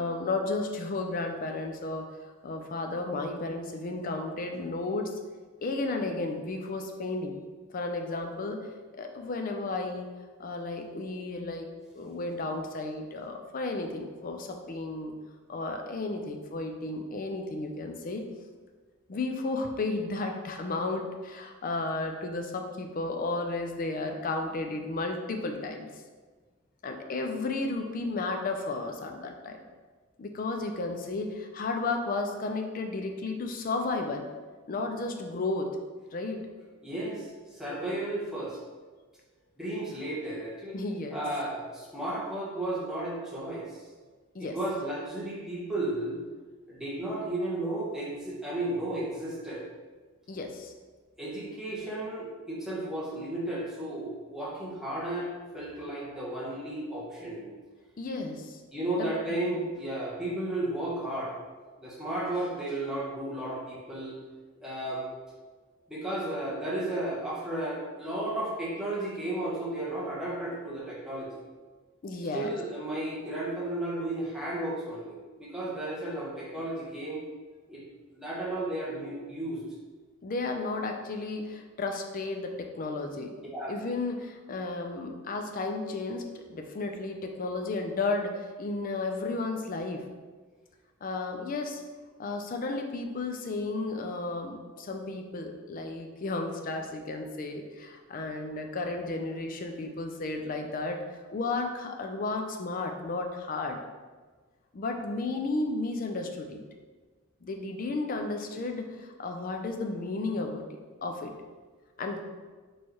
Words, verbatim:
Um, not just your grandparents or uh, father, my parents even counted notes again and again before spending. For an example, uh, whenever I uh, like we like went outside uh, for anything, for shopping or anything, for eating anything, you can say we four paid that amount uh, to the shopkeeper, or else they are counted it multiple times, and every rupee mattered for us at that time, because you can say hard work was connected directly to survival, not just growth, right? Yes, survival first, dreams later. Actually, Yes, uh, smart work was not a choice. It was yes, luxury people did not even know exi- I mean know existed. yes, Education itself was limited, so working harder felt like the only option. yes, You know that time, definitely. yeah, people will work hard. The smart work they will not do. Lot of people, um, because uh, there is a after a lot of technology came also they are not adapted to the technology. Yes, Still, uh, my grandfather and all doing handworks only because there is a now technology came. It that and all they are mu- used. they are not actually trusted the technology. Yeah. Even um, as time changed, definitely technology entered in uh, everyone's life. Um, yes, uh, suddenly people saying, um, some people like youngsters, you can say, and uh, current generation people say it like that, work, work smart, not hard. But many misunderstood it. They didn't understood uh, what is the meaning of it, of it. And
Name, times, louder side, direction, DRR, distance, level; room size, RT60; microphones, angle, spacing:
voice 1, 0.0-2.1 2.4-5.1 5.6-7.4 7.7-8.6 8.9-10.1 10.4-11.7 11.9-15.1 15.5-18.2 19.1-25.9 26.8-29.6 30.2-34.3 34.7-35.7 36.1-36.4 40.7-41.2 44.3-44.6 50.3-50.7 58.0-58.6 59.0-59.6 72.0-72.5 80.2-83.4 83.7-90.0 91.0-91.8 92.2-101.0 101.3-103.8 104.7-106.6 107.4-110.6 111.0-111.3 112.0-112.2, left 3 dB, 40° left, 4 dB, 0.4 m, -33 dB
voice 2, 36.8-38.6 39.6-40.8 41.1-43.8 44.4-46.2 46.7-49.6 51.2-57.5 58.7-61.3 61.8-64.2 64.6-65.1 65.9-71.4 72.3-77.2 77.7-77.8 78.1-79.6 83.5-83.8, right 1 dB, ahead, -7 dB, 0.9 m, -34 dB
4.4 x 3.2 x 3.0 m, 1.4 s
head